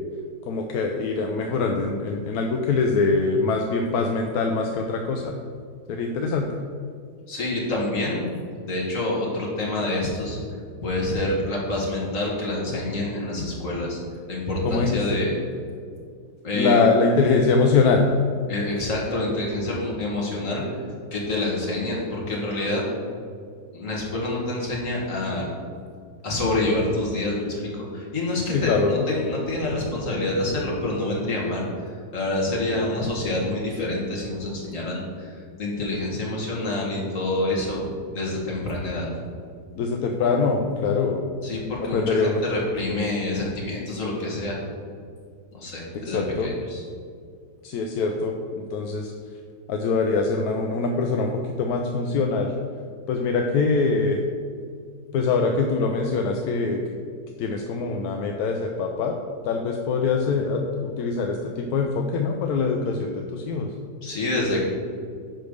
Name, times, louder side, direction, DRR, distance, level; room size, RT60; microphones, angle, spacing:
voice 1, 0.5-5.3 5.9-6.5 14.6-15.2 16.5-18.1 28.5-28.9 39.8-41.2 41.8-42.4 46.0-46.5 47.6-49.1 49.7-51.3 51.6-52.5 53.1-54.2 55.1-56.8 57.4-59.2 59.4-60.6 61.0-63.7, left 4 dB, 70° left, 3 dB, 1.0 m, -23 dB
voice 2, 7.3-10.4 10.8-14.0 14.3-15.4 16.4-16.8 18.5-20.8 21.1-22.9 23.7-25.5 26.2-37.9 38.1-39.1 41.4-44.6 45.5-46.8 64.0-64.7, left 2 dB, 50° left, -3 dB, 2.1 m, -27 dB
10.0 x 3.4 x 6.4 m, 2.2 s
omnidirectional pair, 1.9 m